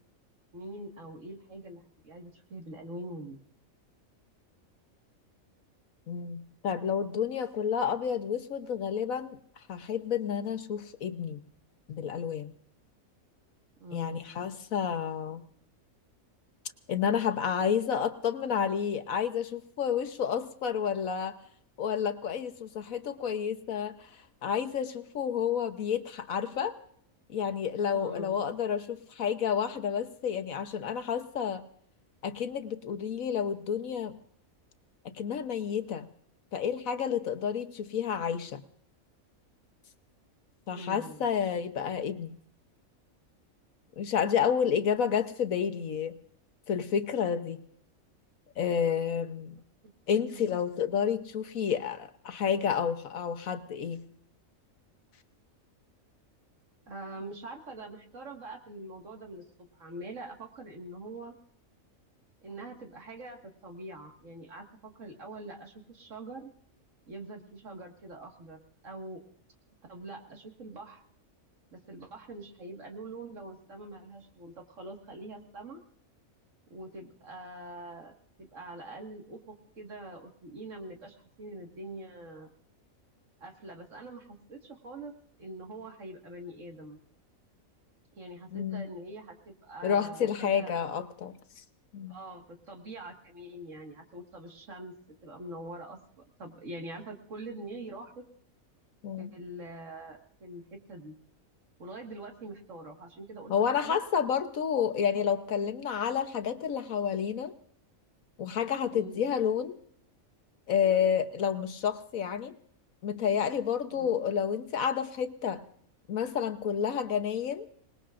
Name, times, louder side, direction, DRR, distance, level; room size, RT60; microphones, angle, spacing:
voice 1, 0.5-3.4 13.8-14.3 27.9-28.4 40.7-41.3 49.8-49.9 50.2-50.5 56.9-59.4 59.8-61.3 62.4-66.5 67.1-68.6 68.8-69.2 69.9-71.0 71.7-75.8 76.7-82.5 83.4-85.1 85.4-87.0 88.2-91.0 92.1-94.9 95.2-98.2 99.2-101.2 101.8-104.0 108.9-109.3 113.9-114.2, right 2 dB, 60° right, 2 dB, 2.3 m, -44 dB
voice 2, 6.1-9.4 9.7-11.4 11.9-12.5 13.9-15.4 16.9-21.4 21.8-23.9 24.4-26.8 27.3-31.6 32.2-34.2 35.0-36.1 36.5-38.6 40.7-42.4 44.0-46.2 46.7-47.6 48.6-49.6 50.1-54.0 88.5-88.9 89.8-91.4 91.9-92.2 99.0-99.3 103.5-107.5 108.4-109.8 110.7-112.6 113.0-115.6 116.1-117.7, left 7 dB, 75° left, 9 dB, 1.4 m, -30 dB
26.0 x 20.0 x 2.5 m, 0.62 s
omnidirectional pair, 1.5 m